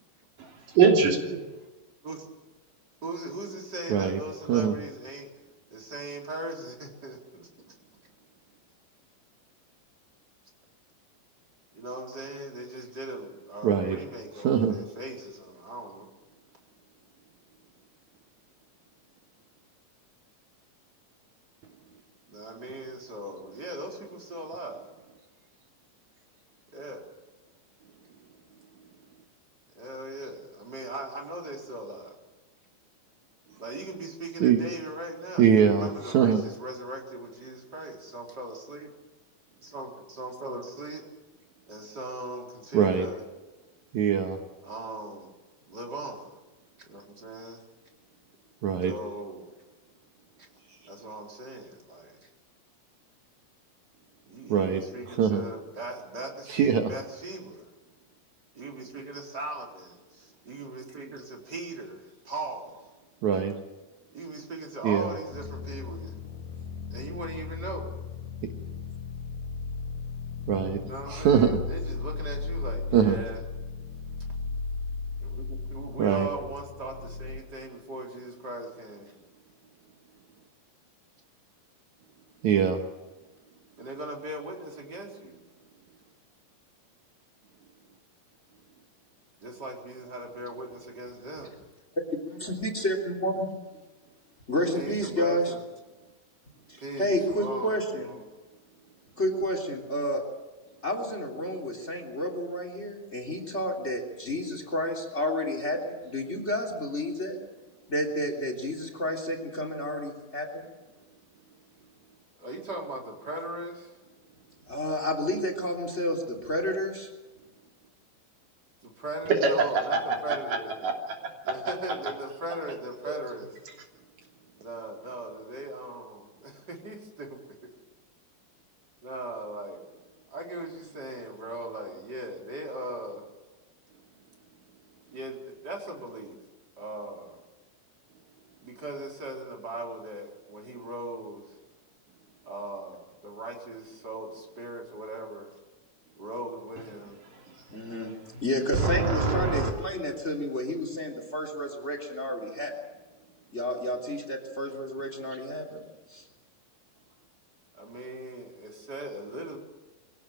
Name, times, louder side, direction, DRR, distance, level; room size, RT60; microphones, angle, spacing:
voice 1, 0.4-1.5 119.4-120.9 121.5-121.6 123.1-123.2 148.7-149.7, right 4 dB, 85° right, 2 dB, 4.8 m, -24 dB
voice 2, 3.0-5.3 5.7-7.8 11.7-16.1 22.3-24.9 26.7-27.1 29.7-32.2 33.6-38.9 39.6-41.0 41.7-43.2 44.6-45.3 45.7-46.3 46.9-47.6 48.8-49.5 50.8-52.3 54.3-57.7 58.5-62.9 64.1-66.1 66.9-67.9 70.8-73.4 75.2-79.1 83.8-85.4 89.4-91.5 94.7-95.6 96.8-98.2 112.4-114.0 118.8-120.7 121.4-123.5 124.6-127.7 129.0-129.8 130.3-133.2 135.1-136.3 136.8-137.4 138.6-141.6 142.4-145.5 146.2-147.2 157.7-159.6, right 2 dB, 30° right, 0 dB, 4.5 m, -39 dB
voice 3, 3.9-4.2 4.5-4.7 13.6-14.0 14.4-14.7 34.4-34.6 35.4-36.4 42.7-43.1 43.9-44.4 48.6-48.9 54.5-55.4 56.5-56.9 63.2-63.5 64.8-65.1 68.4-68.5 70.5-71.6 72.9-73.2 76.0-76.3 82.4-82.8, right 8 dB, 65° right, 4 dB, 2.7 m, -23 dB
sound 1, 65.3-77.4, left 4 dB, 80° left, 3.4 m, -36 dB
voice 4, 92.1-93.5 94.5-95.4 97.0-98.1 99.2-100.2 100.8-107.4 107.9-110.6 114.7-117.1 147.7-148.1 148.4-152.7 153.5-155.8 156.1-156.3, left 1 dB, 20° left, 5 dB, 3.3 m, -30 dB
24.0 x 17.0 x 9.1 m, 1.2 s
omnidirectional pair, 3.7 m